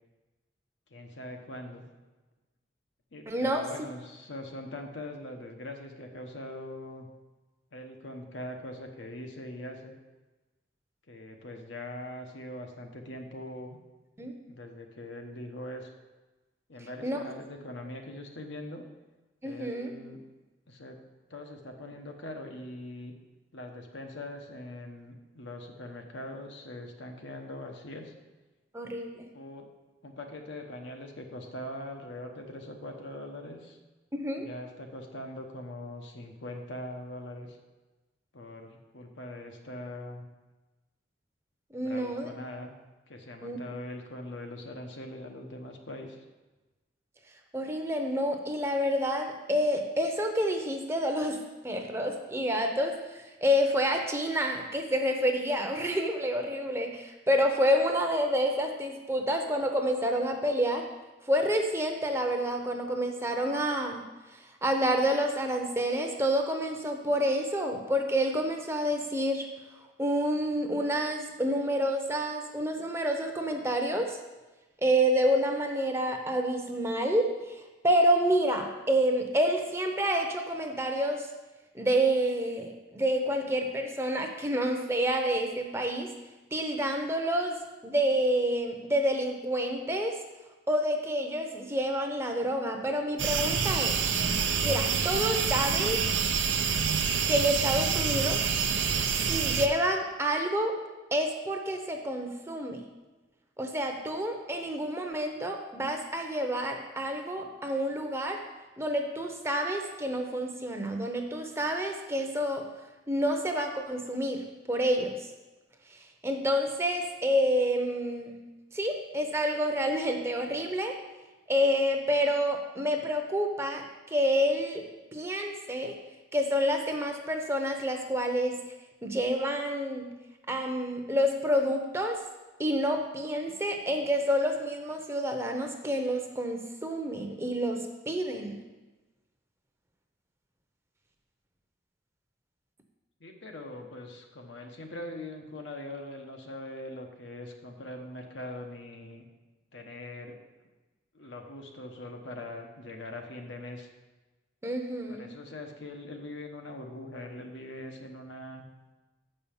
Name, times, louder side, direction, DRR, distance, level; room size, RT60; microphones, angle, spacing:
voice 1, 0.9-1.8 3.1-7.1 7.7-9.9 11.1-13.8 14.5-15.9 16.7-18.8 19.4-20.2 20.7-21.0 21.3-23.1 23.5-28.1 29.3-29.6 30.0-33.8 34.4-37.6 38.3-40.3 41.8-42.7 43.1-46.2 143.2-149.3 149.7-150.4 151.1-153.9 155.1-158.7, left 1 dB, 90° left, 3 dB, 1.0 m, -42 dB
voice 2, 3.3-3.6 14.2-14.4 17.0-17.2 19.4-19.9 28.7-29.3 34.1-34.5 41.7-42.3 43.4-43.6 47.5-60.8 61.3-64.0 64.3-69.5 70.0-74.2 74.8-77.6 77.8-81.3 81.7-86.1 86.5-90.2 90.7-94.0 94.6-96.0 97.3-98.5 99.3-100.7 101.1-102.8 103.6-108.4 108.8-112.6 113.1-115.3 116.2-118.4 118.7-121.0 121.5-123.8 124.1-124.8 125.1-125.9 126.3-128.6 129.0-130.1 130.5-132.2 132.6-138.6 154.6-155.3, equal, 15° right, 3 dB, 0.7 m, -28 dB
sound 1, 93.2-99.7, right 6 dB, 85° right, 0.6 m, -27 dB
6.5 x 5.5 x 7.1 m, 1.2 s
head